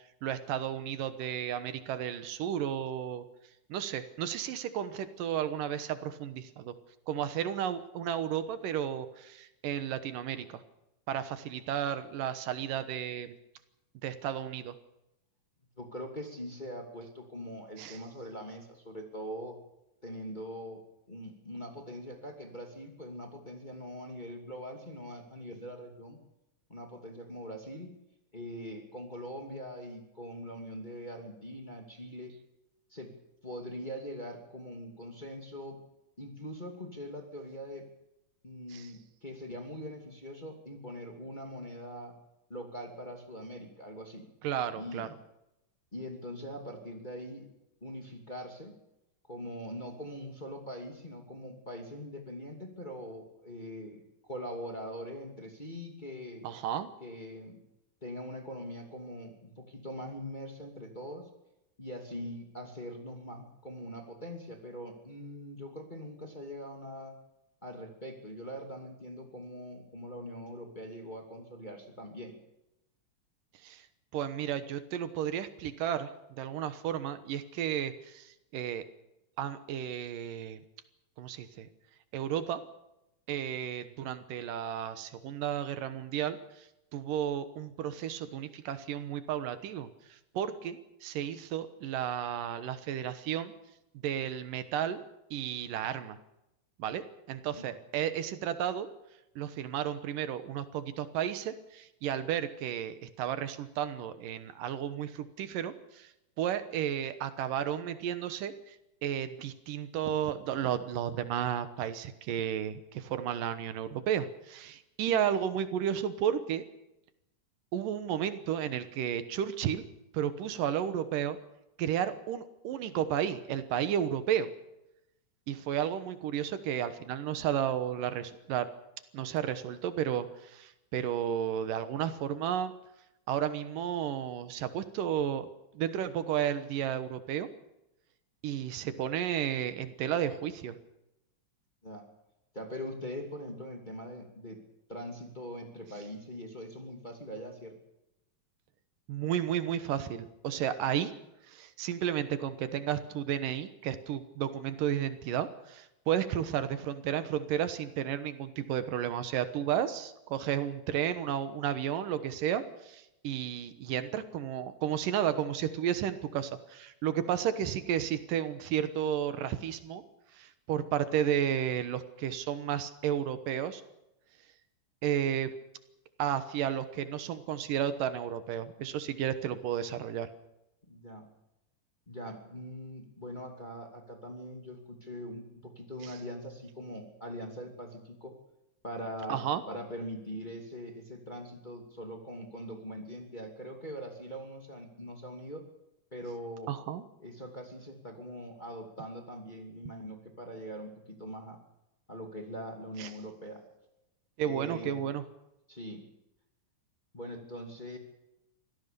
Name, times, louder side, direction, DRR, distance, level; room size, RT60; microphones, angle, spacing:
voice 1, 0.2-3.2 3.7-6.7 7.1-10.6 11.1-13.3 14.0-14.8 17.8-18.0 38.7-38.9 44.4-45.1 56.4-56.9 73.6-73.9 74.1-78.8 79.4-80.6 81.2-81.7 82.1-82.6 83.3-93.5 94.0-95.0 95.3-96.2 96.8-98.9 99.4-106.1 106.4-116.6 117.7-119.8 120.1-121.4 121.8-124.5 125.5-128.7 129.1-132.7 133.3-137.5 138.4-140.8 149.1-151.1 151.5-170.0 170.3-173.8 175.0-175.5 176.2-180.3 186.0-186.1 189.3-189.6 196.7-197.0 203.0-203.1 204.4-205.2, right 10 dB, 80° right, 11 dB, 2.8 m, -33 dB
voice 2, 15.8-19.6 20.0-26.2 26.7-27.9 28.3-32.3 32.9-33.1 33.4-35.8 36.2-37.8 38.4-42.1 42.5-44.3 44.7-45.1 45.9-47.5 47.8-48.7 49.3-54.0 54.3-56.5 57.0-57.7 58.0-61.3 61.8-67.2 67.6-72.4 97.6-97.7 141.8-142.1 142.5-144.6 144.9-147.8 180.9-181.3 182.1-188.3 188.8-195.6 196.1-196.7 197.2-201.6 202.1-203.6 204.4-205.1 205.7-206.0 207.1-208.0, equal, 15° left, 3 dB, 2.3 m, -42 dB
25.0 x 16.5 x 6.9 m, 0.89 s
omnidirectional pair, 3.8 m